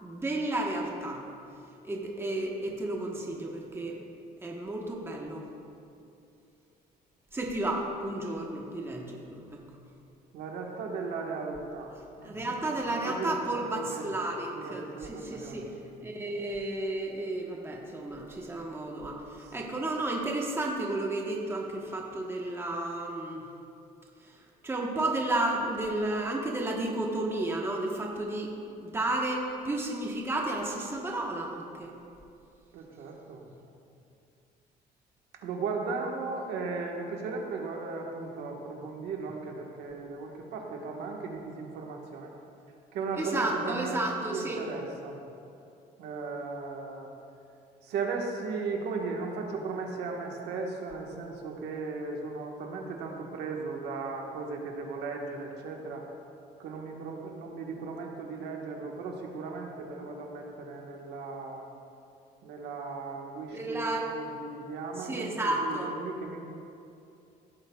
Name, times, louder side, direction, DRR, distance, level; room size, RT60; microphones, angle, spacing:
voice 1, 0.0-1.2 1.8-3.9 4.4-5.5 7.3-9.6 12.2-23.4 24.2-24.4 24.6-31.9 33.5-33.6 43.2-44.6 63.5-64.1 65.0-65.9, right 2 dB, 15° right, -1 dB, 1.2 m, -32 dB
voice 2, 10.3-12.6 13.0-14.2 14.5-15.6 19.3-19.5 32.7-33.4 35.3-42.3 42.9-44.0 44.3-45.2 46.0-47.1 47.8-56.1 56.6-61.7 62.4-63.8 64.1-66.5, right 4 dB, 80° right, 0 dB, 1.4 m, -36 dB
16.5 x 8.1 x 2.3 m, 2.6 s
cardioid pair, 110°, 17 cm